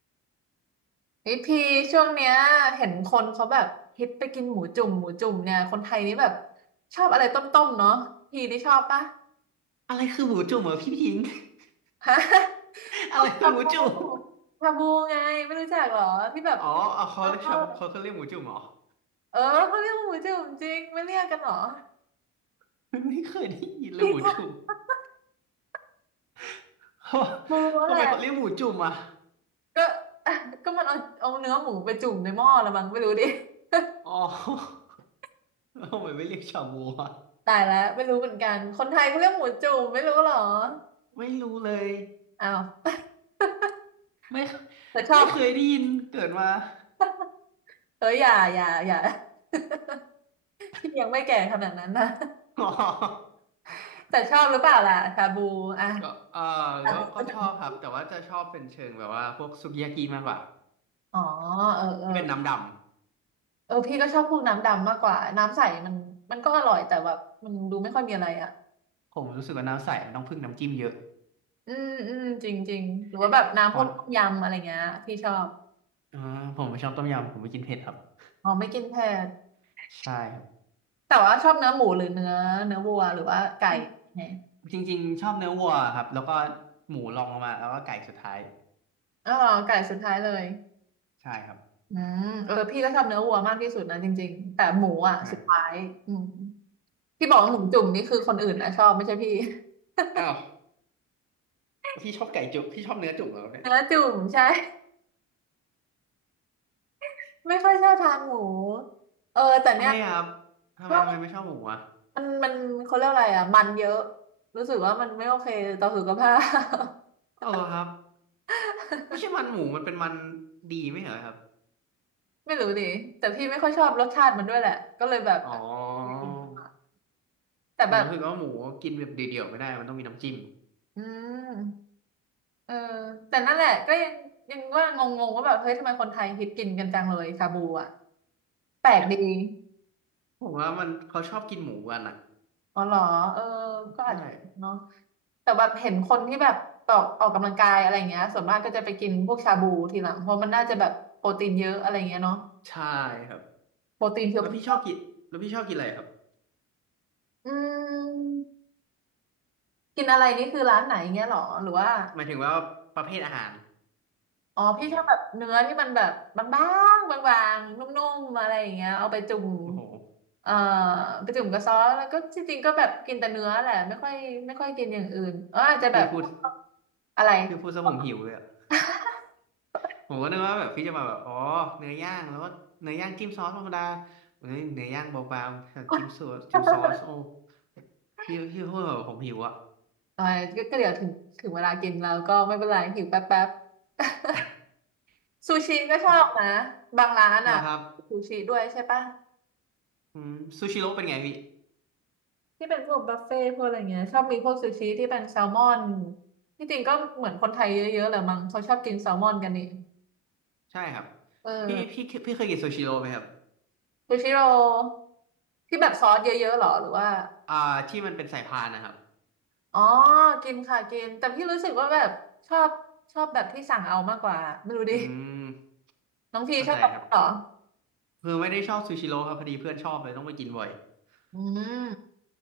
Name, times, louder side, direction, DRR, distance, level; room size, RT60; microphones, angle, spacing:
voice 1, 1.3-6.4 6.9-9.1 12.0-14.2 14.6-16.6 17.2-17.7 19.3-21.8 24.0-24.4 24.7-25.0 27.5-28.2 29.8-33.4 33.7-33.9 37.5-40.8 42.4-43.0 43.4-43.7 44.9-45.4 47.0-47.3 48.0-49.2 49.5-50.0 50.6-52.3 53.7-56.0 56.8-57.3 61.1-62.3 63.7-68.5 71.7-75.5 78.4-79.3 79.8-79.9 81.1-83.9 84.2-84.4 89.3-90.6 91.9-96.5 97.2-99.6 100.0-100.3 101.8-102.0 103.6-104.7 107.0-107.2 107.4-108.8 109.4-109.9 110.9-111.2 112.2-114.1 114.5-116.9 118.5-119.2 122.5-125.5 126.2-126.7 127.8-128.0 131.0-131.7 132.7-134.2 134.5-137.9 138.8-139.5 142.8-144.2 144.6-144.8 145.5-151.0 151.2-152.5 154.0-154.8 157.5-158.4 160.0-162.1 164.6-169.8 170.5-176.1 176.4-176.5 177.2-177.5 178.7-179.2 185.9-186.1 186.5-187.0 188.2-188.4 190.2-191.1 191.4-193.5 194.0-194.4 195.4-197.6 198.1-199.1 202.6-206.1 206.6-209.8 211.4-211.8 214.1-215.0 215.7-217.3 219.7-222.2 222.5-222.8 223.2-225.1 226.3-226.8 227.1-227.4 231.3-232.0, right 9 dB, 30° right, 10 dB, 0.4 m, -24 dB
voice 2, 9.9-11.4 12.9-13.9 16.6-18.7 22.9-24.5 26.4-29.1 34.1-34.8 35.7-37.1 41.2-42.1 44.3-46.8 50.7-50.8 52.6-53.2 56.0-60.5 62.1-62.7 69.2-70.9 73.7-73.9 76.1-78.3 79.9-80.4 83.7-83.8 84.6-86.5 86.9-88.5 91.2-91.6 95.2-95.4 100.1-100.4 102.0-103.6 107.2-107.3 109.8-110.3 110.8-111.9 117.4-117.9 119.1-120.4 120.6-121.3 125.4-126.6 127.9-130.5 140.4-142.1 144.1-144.4 152.6-153.4 154.4-154.9 155.3-156.0 162.1-162.7 163.0-163.6 164.8-165.0 169.7-170.0 175.9-176.2 177.5-178.4 180.1-182.5 182.8-187.2 188.3-189.6 194.3-194.5 197.5-197.8 200.1-201.4 210.7-211.1 211.7-213.3 217.5-218.9 224.9-225.5 226.7-226.9 228.2-230.7, right 9 dB, 75° right, 9 dB, 0.9 m, -31 dB
12.5 x 6.0 x 2.8 m, 0.68 s
cardioid pair, 90°, 30 cm